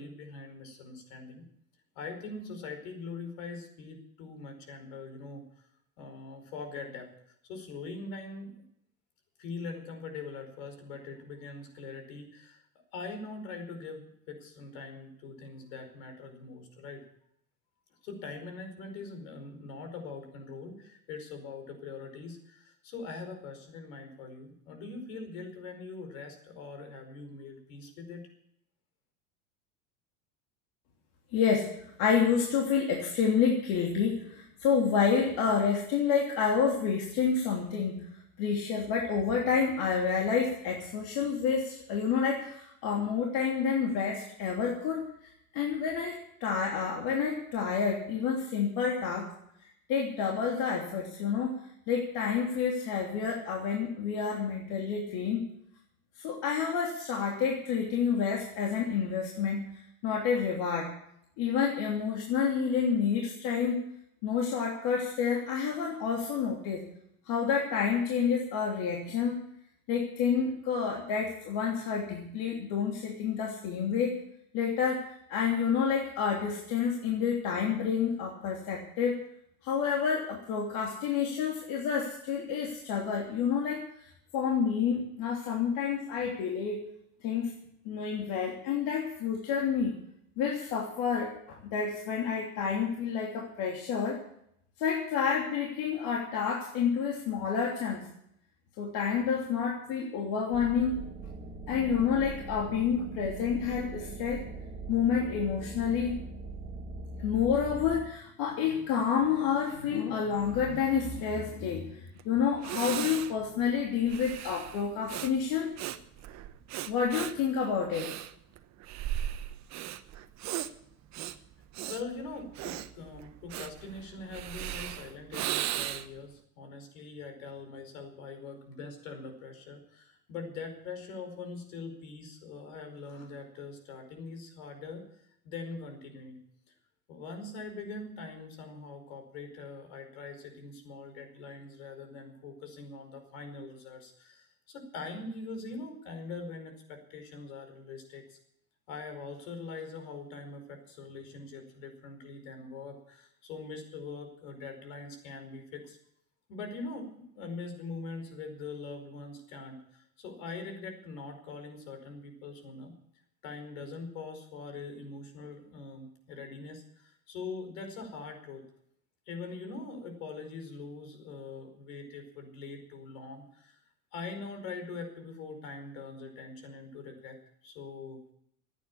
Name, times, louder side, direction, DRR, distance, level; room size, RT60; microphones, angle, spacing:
voice 1, 0.0-1.4 1.9-5.4 6.0-7.1 7.5-8.6 9.4-12.6 12.9-17.0 18.0-28.2 121.3-121.4 121.8-136.4 137.1-148.4 148.9-156.0 156.5-162.9 163.4-168.6 169.3-173.8 174.1-177.4 177.6-178.2, left 4 dB, 70° left, 5 dB, 5.0 m, -43 dB
voice 2, 31.3-31.7 32.0-38.1 38.4-49.3 49.6-51.5 51.9-55.4 56.2-60.9 61.4-63.8 64.2-66.9 67.2-69.4 69.9-74.1 74.5-79.2 79.6-83.8 84.3-86.8 87.2-87.5 87.8-89.9 90.4-94.2 94.8-98.1 98.8-101.0 101.7-104.4 104.9-106.2 107.2-115.7 116.9-118.1, left 6 dB, 55° left, -1 dB, 3.1 m, -29 dB
sound 1, 100.5-108.0, right 3 dB, 20° right, 1.9 m, -41 dB
Breathing, 112.2-112.3 112.6-126.2, right 12 dB, 40° right, 1.1 m, -37 dB
15.5 x 9.4 x 8.4 m, 0.72 s
supercardioid pair, 115°, 43 cm